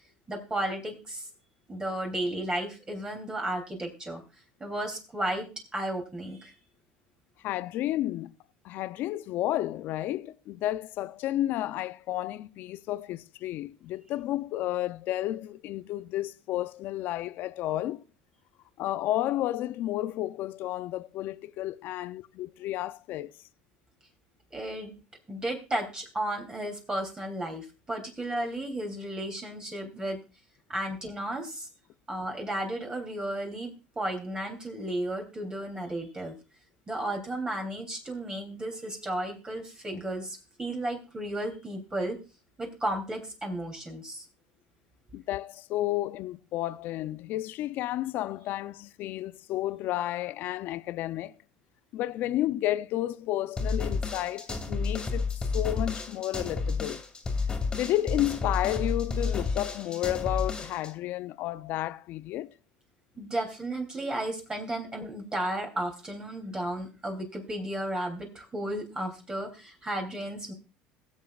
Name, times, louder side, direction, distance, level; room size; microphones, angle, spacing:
voice 1, 0.3-1.3 1.7-4.2 4.6-6.5 24.5-24.9 25.3-30.2 30.7-31.7 32.1-36.3 36.9-42.2 42.6-44.2 63.2-70.5, right 1 dB, 20° right, 3.1 m, -33 dB
voice 2, 7.4-8.3 8.6-18.0 18.8-23.3 45.1-51.3 51.9-57.0 57.7-62.5, left 14 dB, 60° left, 0.5 m, -31 dB
sound 1, 53.6-60.9, left 4 dB, 20° left, 2.2 m, -31 dB
22.0 x 7.4 x 2.4 m
supercardioid pair, 95°, 4 cm